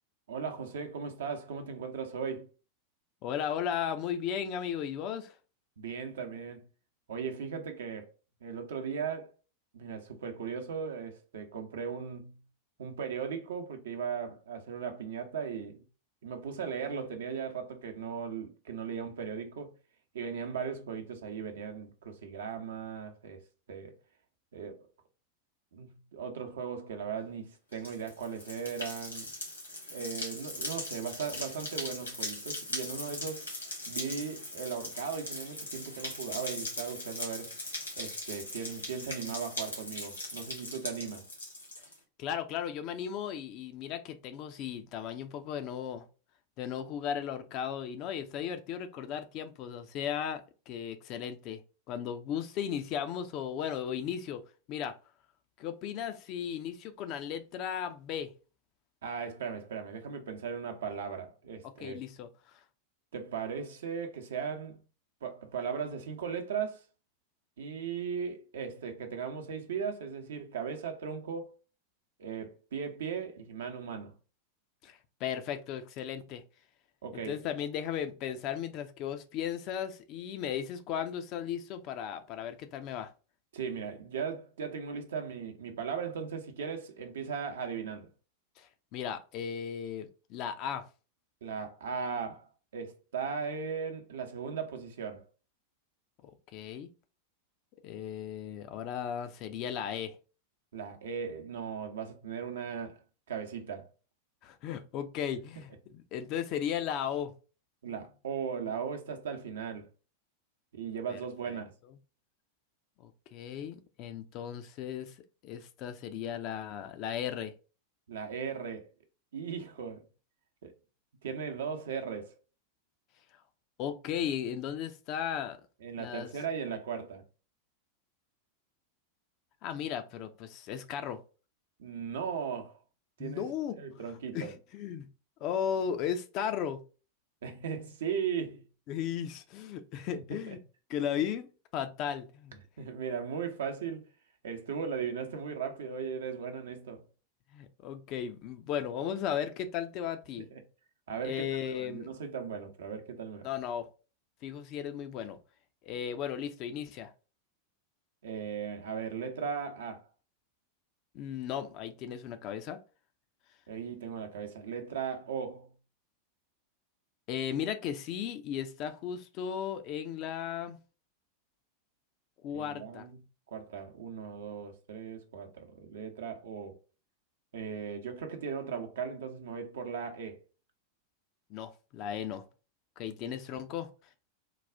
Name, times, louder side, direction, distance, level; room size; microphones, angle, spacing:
voice 1, 0.3-2.5 5.8-6.6 7.1-8.1 8.4-9.3 9.7-12.4 12.8-15.8 16.2-19.7 20.1-23.4 23.7-23.9 24.5-24.9 25.7-29.3 29.9-33.5 33.9-37.5 38.0-41.2 59.0-62.0 63.1-64.8 65.2-66.8 67.6-71.5 72.2-74.1 77.0-77.4 83.5-88.1 91.4-95.3 100.7-103.0 103.3-103.9 107.8-109.9 110.7-111.7 118.1-118.9 119.3-120.0 120.6-120.7 121.2-122.3 125.8-127.2 131.8-132.8 133.2-133.5 133.8-134.5 137.4-138.6 140.3-140.6 141.2-141.3 142.8-144.1 144.4-147.0 150.4-150.6 151.1-153.5 158.2-160.1 163.7-165.7 172.5-173.2 173.5-176.8 177.5-180.4 183.2-183.4, right 6 dB, 60° right, 0.8 m, -37 dB
voice 2, 3.2-5.3 42.2-46.0 46.6-51.6 51.9-54.4 54.7-54.9 55.6-58.3 61.6-62.6 74.8-76.4 77.1-83.1 88.6-90.8 96.5-96.9 97.8-100.2 104.4-107.3 111.1-111.2 111.5-111.6 113.0-115.1 115.4-117.5 123.8-125.6 126.0-126.3 129.6-131.2 133.2-133.8 134.3-135.1 135.4-136.8 138.9-140.6 140.9-142.5 147.5-150.5 151.2-152.1 153.4-153.9 154.4-155.4 155.8-157.1 161.1-162.8 167.3-170.8 172.4-173.1 181.5-182.4 183.0-183.9, left 9 dB, 40° left, 0.5 m, -36 dB
sound 1, 27.7-41.9, left 2 dB, 80° left, 1.8 m, -40 dB
4.0 x 2.4 x 3.4 m
figure-of-eight pair, 90°, 0 cm